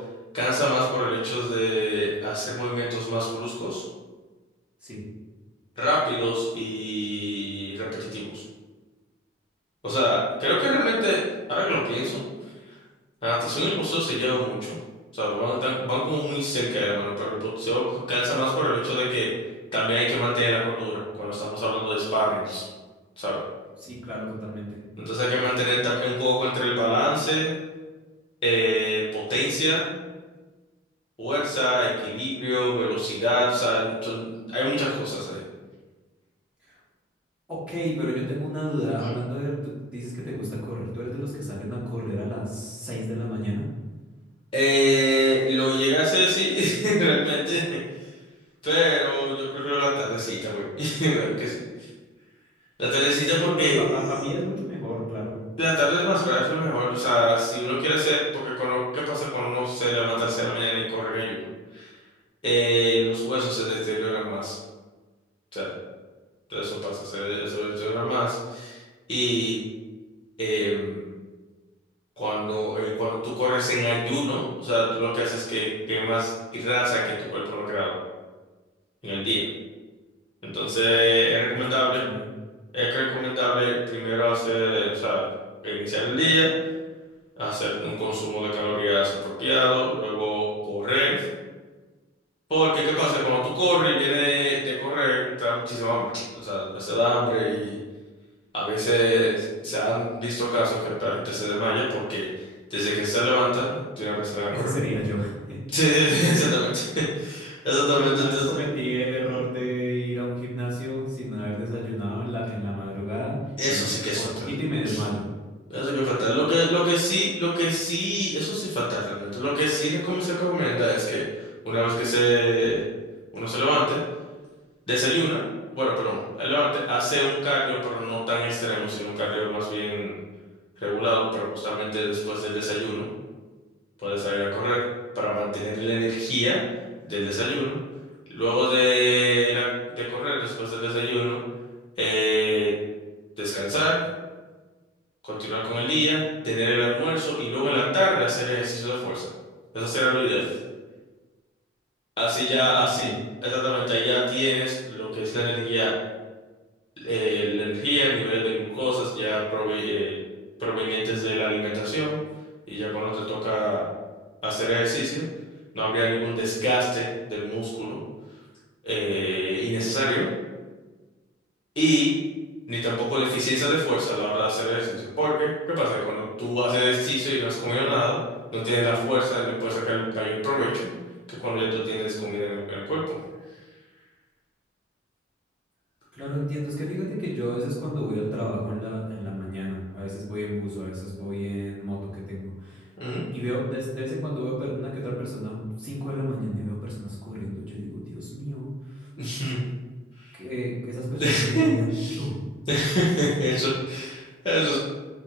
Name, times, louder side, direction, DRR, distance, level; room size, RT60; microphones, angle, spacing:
voice 1, 0.3-3.8 5.8-8.4 9.8-11.2 11.5-12.2 13.2-14.7 15.1-19.3 19.7-22.7 23.2-23.4 25.0-27.5 28.4-29.9 31.2-35.4 44.5-48.1 48.6-51.9 52.8-54.1 55.6-61.4 61.7-61.9 62.4-64.6 65.5-65.7 66.5-68.8 69.1-69.6 70.4-71.0 72.2-77.9 79.0-79.4 80.4-82.0 82.7-85.2 85.6-86.5 87.4-91.2 92.5-97.8 98.5-102.4 102.7-104.7 105.7-108.7 113.6-114.5 114.9-115.0 115.7-122.8 123.3-124.0 124.9-125.4 125.7-130.2 130.8-133.1 134.0-134.8 135.1-136.6 137.0-137.8 138.3-141.4 142.0-142.7 143.4-144.0 145.2-149.3 149.7-150.6 152.2-153.1 153.4-155.9 157.0-160.2 160.6-162.2 162.7-163.9 164.4-165.2 165.7-168.0 168.8-170.3 171.8-172.1 172.7-178.2 178.5-180.9 181.4-183.2 193.0-193.2 199.2-199.6 201.2-202.2 202.7-204.8, equal, 30° left, -7 dB, 0.8 m, -25 dB
voice 2, 23.8-24.8 36.6-36.7 37.5-43.7 53.3-55.4 81.7-82.3 104.5-105.6 107.9-115.3 152.6-153.1 186.1-192.8 193.3-199.0 200.3-202.4, equal, 5° right, -9 dB, 1.1 m, -31 dB
4.1 x 2.3 x 3.0 m, 1.2 s
head